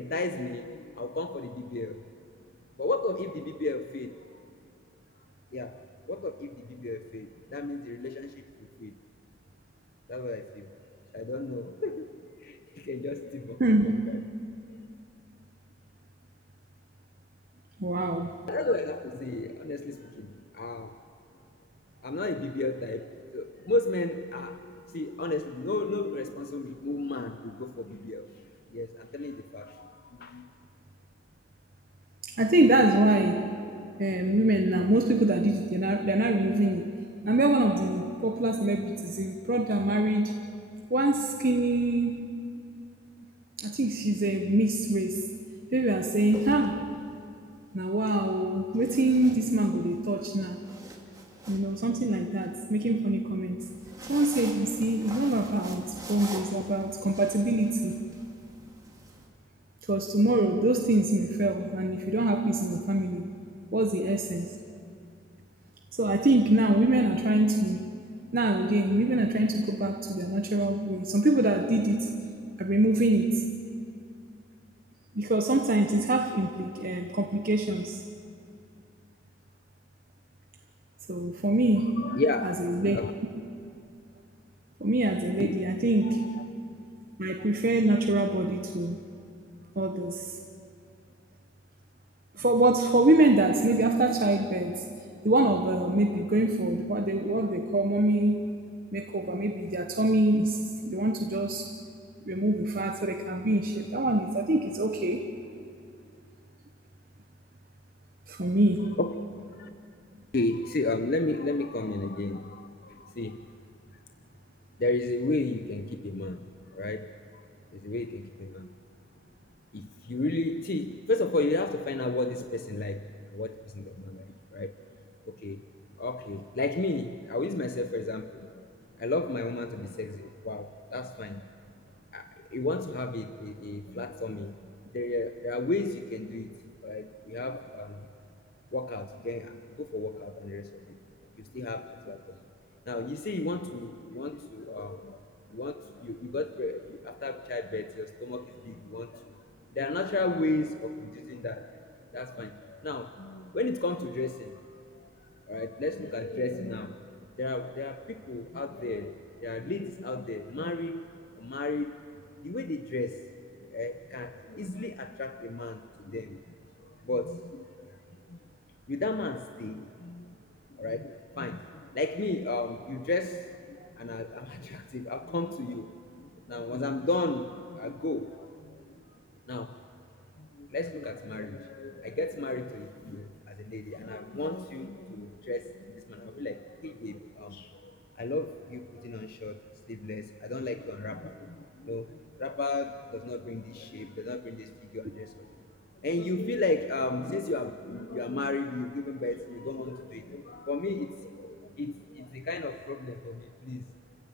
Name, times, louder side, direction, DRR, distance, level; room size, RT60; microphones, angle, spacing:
voice 1, 0.0-2.2 2.8-4.2 5.5-8.5 8.8-8.9 10.1-10.7 11.1-14.2 14.7-14.8 18.5-21.0 22.0-28.4 28.7-30.5 81.8-83.1 85.4-85.6 86.0-86.4 109.0-109.7 110.3-113.5 114.8-117.1 117.7-118.7 119.7-124.8 125.2-125.6 126.0-128.7 129.0-131.5 132.1-136.6 136.8-138.1 138.7-141.0 141.3-142.4 142.9-149.4 149.7-151.8 152.1-155.1 155.5-157.0 157.4-162.0 162.4-163.3 163.7-166.4 166.8-168.0 168.3-168.4 168.9-170.4 170.7-179.2 179.5-179.8 180.4-189.6 189.9-195.6 196.0-203.9, left 2 dB, 50° left, 9 dB, 0.6 m, -34 dB
voice 2, 13.6-13.9 17.8-18.3 32.2-33.5 34.0-36.9 37.3-40.3 40.9-42.3 43.6-45.3 45.7-46.9 47.7-50.6 51.5-53.7 54.1-58.0 59.9-63.3 63.7-64.6 66.0-67.9 68.3-72.1 72.6-73.5 75.1-78.0 81.1-82.0 82.4-83.0 84.8-86.3 87.2-89.0 89.8-90.4 92.3-94.9 95.2-98.5 98.9-101.7 102.2-105.3 108.3-108.9, right 1 dB, 50° right, 6 dB, 1.0 m, -25 dB
sound 1, 44.9-45.2 46.1-47.3 48.7-50.0 50.4-52.5 53.6-59.3, right 2 dB, 20° right, 2.5 m, -44 dB
29.5 x 15.5 x 9.0 m, 2.5 s
head